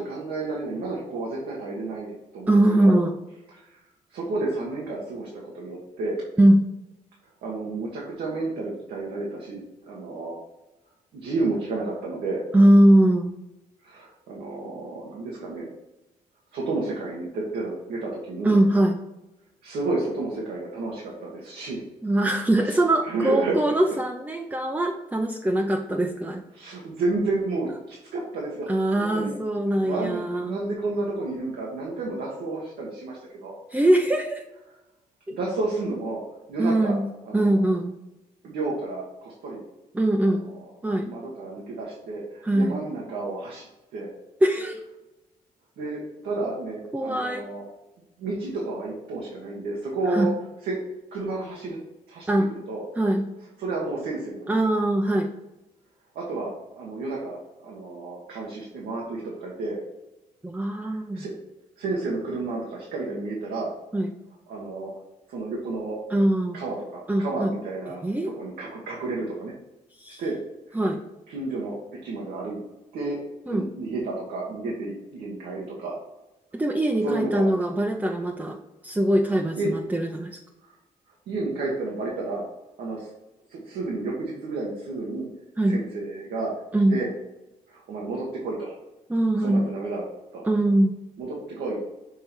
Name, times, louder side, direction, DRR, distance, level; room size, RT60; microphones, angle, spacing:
voice 1, 0.0-3.0 3.5-3.8 4.1-6.2 7.4-10.4 11.1-12.4 13.8-15.7 16.5-18.6 19.6-21.8 22.6-23.5 26.5-29.4 29.8-33.6 35.3-36.2 36.5-37.0 37.2-37.6 38.4-39.6 41.1-43.7 43.9-44.1 45.8-47.6 48.2-50.3 50.6-50.8 51.1-51.8 52.1-52.8 53.6-54.5 56.1-59.8 60.8-61.3 61.8-63.7 64.5-64.9 65.3-66.0 66.5-68.0 68.3-69.5 70.2-70.4 70.7-70.8 71.3-71.8 72.0-72.6 72.9-73.2 73.5-75.9 77.0-77.5 79.6-79.7 80.6-80.8 81.3-82.4 82.8-83.1 83.5-85.3 85.7-86.5 86.9-87.1 87.7-88.7 89.4-90.0 90.3-90.4 91.2-91.8, right 3 dB, 85° right, -4 dB, 1.5 m, -31 dB
voice 2, 2.5-3.1 6.4-6.7 12.5-13.4 18.4-19.0 22.0-26.4 28.7-30.6 33.7-34.4 35.3-35.4 36.6-37.1 37.3-37.9 39.9-40.5 40.8-41.1 42.4-42.8 44.4-44.8 46.9-47.5 50.1-50.3 52.3-52.5 53.0-53.3 54.5-55.3 60.4-61.2 63.9-64.1 66.1-66.6 67.1-67.6 68.0-68.3 70.0-70.2 70.7-71.0 73.5-73.7 76.5-78.6 78.8-80.4 85.6-85.8 86.7-87.0 89.1-89.7 90.4-91.0, right 1 dB, 10° right, 2 dB, 0.7 m, -22 dB
6.5 x 3.3 x 4.4 m, 0.97 s
cardioid pair, 80°, 15 cm